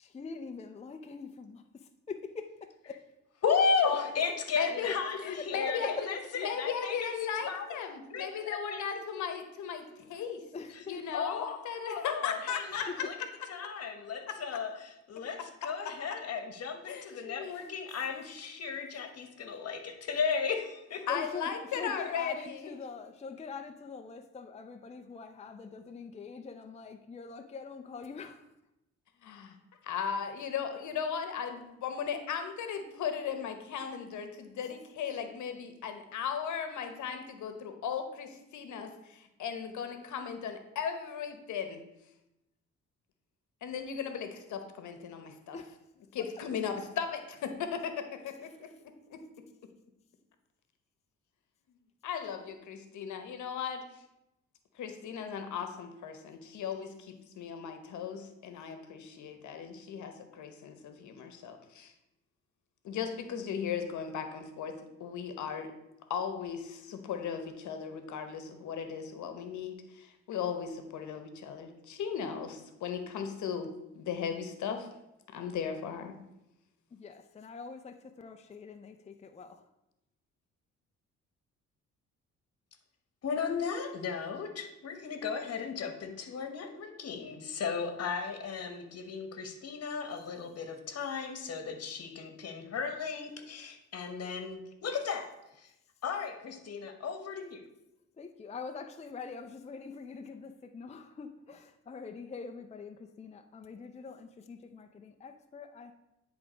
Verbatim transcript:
She didn't even like any from last week. Ooh, it's getting maybe, hot in here. Maybe I, Listen, maybe I, I didn't like time. them. Maybe they were not to my to my taste. You know. Oh, look at the time. Let's uh, let's go ahead and jump into the networking. I'm sure Jackie's gonna like it today. I liked it already. To the, she'll get added to the list of everybody who I have that doesn't engage, and I'm like, you're lucky I don't call you. Uh, you know, you know what? I, I'm gonna, I'm gonna put it in my calendar to dedicate like maybe an hour of my time to go through all Christina's and gonna comment on everything. And then you're gonna be like, stop commenting on my stuff. It keeps coming up. Stop it. I love you, Christina. You know what? Christina's an awesome person. She always keeps me on my toes, and I appreciate that. And she has a great sense of humor. So just because your year is going back and forth, we are always supportive of each other, regardless of what it is, what we need. We always supportive of each other. She knows when it comes to the heavy stuff, I'm there for her. Yes, and I always like to throw shade, and they take it well. And on that note, we're going to go ahead and jump into our networking. So I am giving Christina a little bit of time so that she can pin her link. And then look at that. All right, Christina, over to you. Thank you. I was actually ready. I was just waiting for you to give the signal. Alrighty. Hey, everybody. I'm Christina. I'm a digital and strategic marketing expert. I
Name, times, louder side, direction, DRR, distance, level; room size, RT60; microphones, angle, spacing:
voice 1, 0.0-3.0 4.9-5.0 5.4-6.1 10.3-11.0 12.7-13.1 17.5-17.7 21.1-28.5 45.5-45.7 76.9-79.7 98.2-105.9, left 5 dB, 20° left, 6 dB, 0.5 m, -43 dB
voice 2, 3.4-6.2 6.6-7.1 7.5-7.7 8.1-9.0 11.1-13.1 13.5-21.0 83.2-95.7 96.0-97.6, left 5 dB, 55° left, 6 dB, 1.2 m, -35 dB
voice 3, 4.6-4.9 5.2-5.9 6.4-10.4 10.9-12.9 14.3-14.4 16.9-17.7 21.1-22.7 29.2-29.6 29.8-41.8 43.6-45.6 46.1-49.2 52.0-53.8 54.8-61.9 62.8-65.7 66.1-74.9 75.3-76.2, left 7 dB, 75° left, 7 dB, 1.0 m, -37 dB
10.0 x 3.5 x 5.0 m, 0.90 s
cardioid pair, 90°, 30 cm